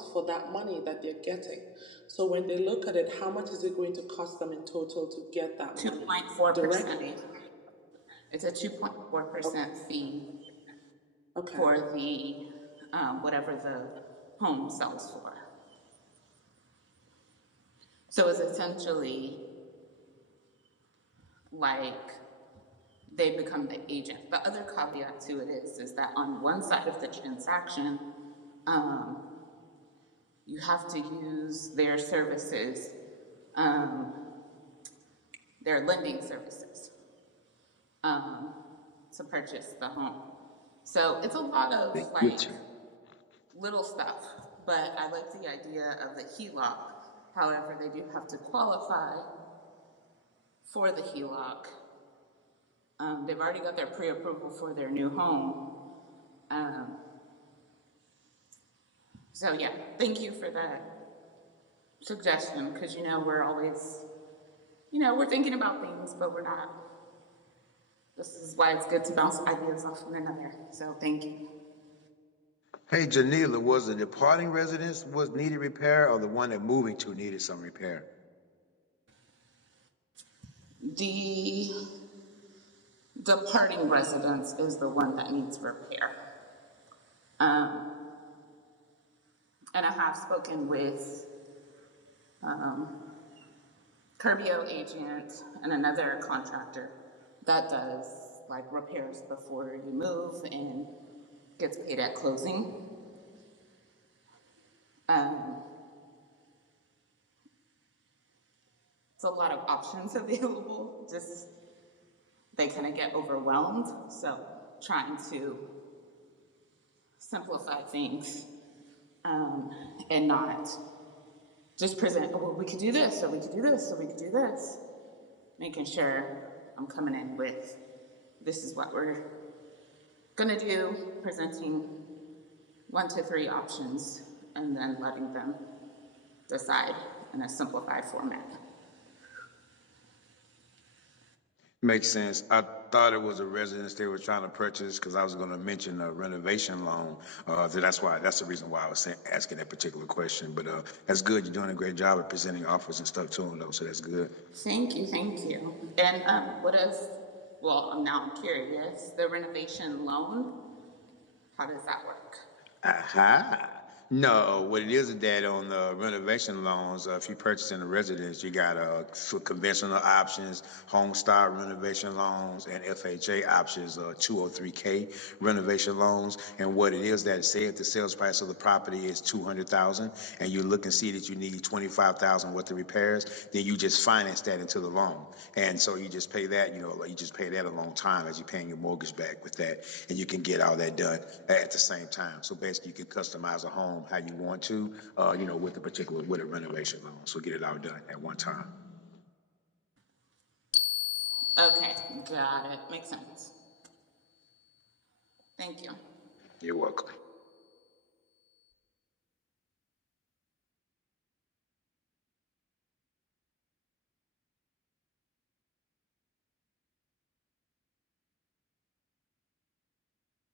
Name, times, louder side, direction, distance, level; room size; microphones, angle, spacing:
voice 1, 0.0-6.1 6.5-7.5 8.1-8.2 10.7-10.8 11.3-11.7, equal, 30° right, 1.3 m, -34 dB
voice 2, 5.8-7.0 8.3-10.2 11.6-12.4 12.9-13.9 14.4-15.5 18.1-19.4 21.5-22.2 23.1-28.0 28.7-29.2 30.5-32.8 33.5-34.1 35.6-36.4 38.0-38.5 39.1-40.1 40.9-42.4 43.5-46.8 47.3-49.2 50.7-51.8 53.0-55.6 56.5-56.9 59.3-59.7 60.0-60.8 62.0-63.7 64.9-66.7 68.2-71.2 80.8-82.0 83.2-86.2 87.4-87.8 89.7-90.9 92.4-92.9 94.2-96.9 97.5-98.0 98.5-99.2 99.5-100.9 101.6-102.6 105.1-105.6 109.2-111.2 112.6-114.4 114.8-115.6 117.3-118.4 119.2-120.8 121.8-124.5 125.6-126.3 126.8-127.5 128.4-129.2 130.4-131.8 132.9-134.2 134.5-135.5 136.5-137.1 137.3-138.6 139.2-139.5 154.5-156.9 157.6-160.4 161.6-162.4 201.3-203.5 205.6-206.0, right 2 dB, 80° right, 1.4 m, -31 dB
voice 3, 41.9-42.5 72.9-78.0 141.8-154.3 162.8-163.8 164.1-198.9 206.6-207.2, left 5 dB, 70° left, 0.5 m, -29 dB
sound 1, 200.7-202.6, left 13 dB, 90° left, 1.0 m, -29 dB
26.5 x 12.5 x 9.2 m
head